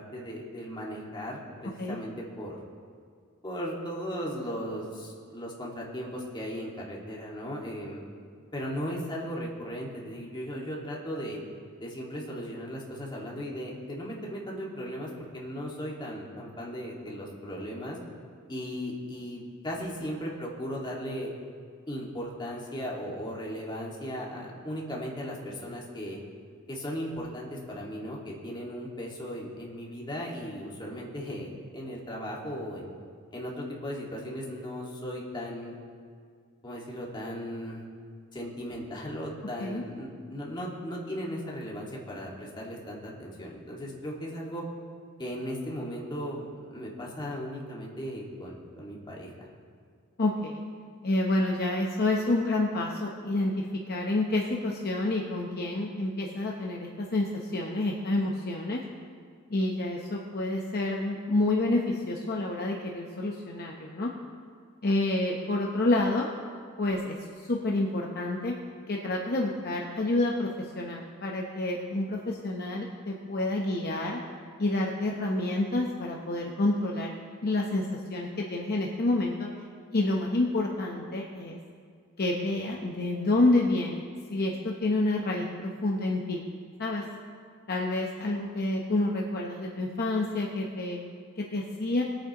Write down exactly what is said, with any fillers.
parte de del manejar, Okey. precisamente por por todos los los contratiempos que hay en carretera, ¿no? Em, pero no es algo recurrente, te digo, yo yo yo trato de de siempre solucionar las cosas hablando y de de no meterme tanto en problemas porque no soy tan tan fan de de los problemas y y casi siempre procuro darle importancia o o relevancia a únicamente a las personas que que son importantes para mí, ¿no? Que tienen un peso en en mi vida y usualmente en el trabajo o en en otro tipo de situaciones no soy tan, ¿cómo decirlo?, tan sentimental o Okey. tan no no no tienen esa relevancia para prestarles tanta atención. Entonces, creo que es algo que en este momento me pasa únicamente con con mi pareja. Okey. Eh, bueno, ya eso es un gran paso, identificar en qué situación y con quién empiezas a tener estas sensaciones, estas emociones, y ya eso puede ser muy beneficioso a la hora de querer solucionarlo, ¿no? Eh, por otro lado, pues es súper importante que trates de buscar ayuda profesional para que un profesional te pueda guiar y darte herramientas para poder controlar las sensaciones que tienes en este momento. Y lo más importante es que veas de dónde viene, si esto tiene una raíz profunda en ti, ¿sabes? Tal vez algo que tú no recuerdas de tu infancia, que te, que te hacía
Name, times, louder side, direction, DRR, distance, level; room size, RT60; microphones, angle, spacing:
voice 1, 0.0-2.6 3.4-8.0 8.5-11.4 11.8-18.0 18.5-21.3 21.9-26.2 26.7-32.9 33.3-35.7 36.6-37.8 38.3-44.6 45.2-49.5, equal, 20° left, -3 dB, 1.9 m, -37 dB
voice 2, 50.2-50.6 51.0-58.8 59.5-64.1 64.8-66.3 66.8-68.5 68.9-74.2 74.6-77.1 77.4-79.5 79.9-81.6 82.2-84.0 84.3-86.4 86.8-87.0 87.7-91.0 91.4-92.0, left 2 dB, 50° left, -1 dB, 0.8 m, -28 dB
20.0 x 8.7 x 2.9 m, 2.1 s
head